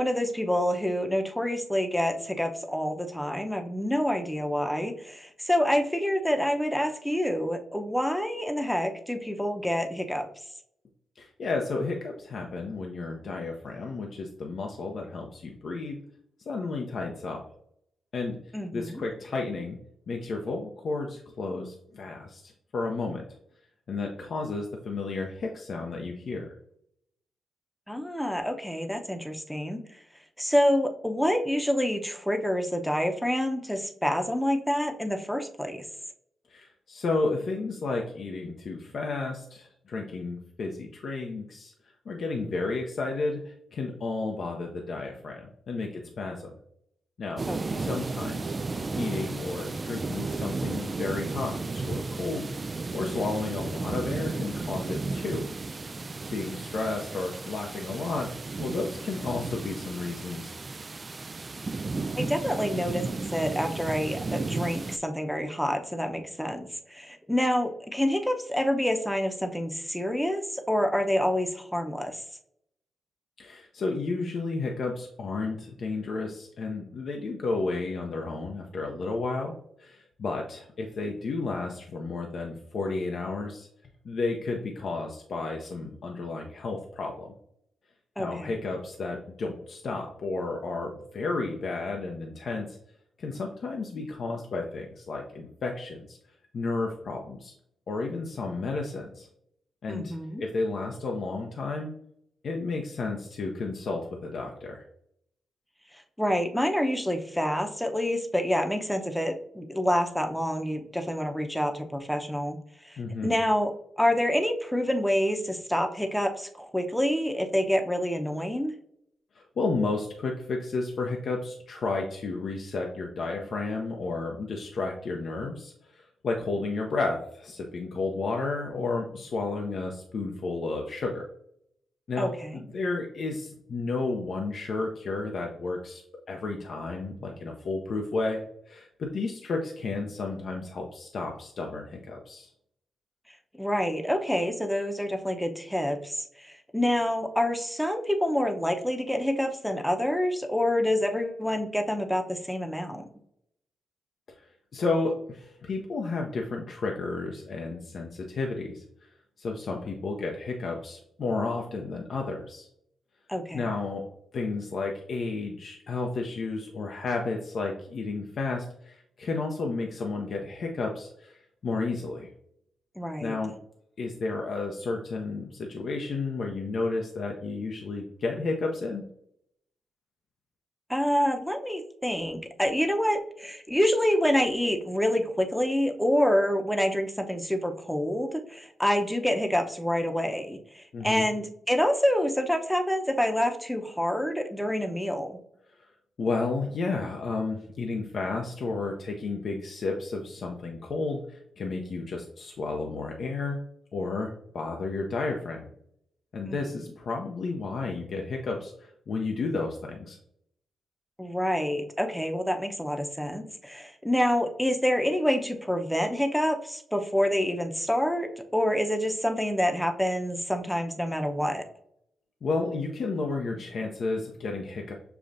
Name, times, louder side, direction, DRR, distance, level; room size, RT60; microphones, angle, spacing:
voice 1, 0.0-10.3 18.5-19.0 27.9-29.8 30.4-35.8 47.5-47.9 62.2-72.2 88.2-88.6 99.9-100.4 106.2-112.6 112.8-118.7 132.2-132.6 143.6-153.1 163.3-163.7 173.0-173.4 180.9-195.4 206.5-206.6 211.2-221.6, equal, 5° left, 5 dB, 0.8 m, -27 dB
voice 2, 11.2-16.0 16.5-17.4 18.1-18.4 18.7-19.8 20.1-23.2 23.9-26.5 36.5-41.7 42.1-46.6 47.2-47.4 47.7-55.5 56.3-58.3 58.6-60.5 73.4-83.7 84.0-87.3 88.2-92.8 93.2-96.2 96.5-97.5 97.9-99.3 99.8-101.9 102.4-104.8 113.0-113.3 119.3-131.2 132.1-136.0 136.3-142.5 154.3-159.1 159.4-162.7 163.5-164.1 164.3-171.4 171.6-172.3 173.2-173.6 174.0-179.0 190.9-191.3 196.2-203.6 203.9-205.7 206.3-210.2 222.4-224.9, left 3 dB, 60° left, 1 dB, 0.6 m, -32 dB
sound 1, 47.4-65.0, right 3 dB, 40° right, 0.3 m, -34 dB
6.8 x 2.4 x 2.6 m, 0.72 s
supercardioid pair, 45°, 0 cm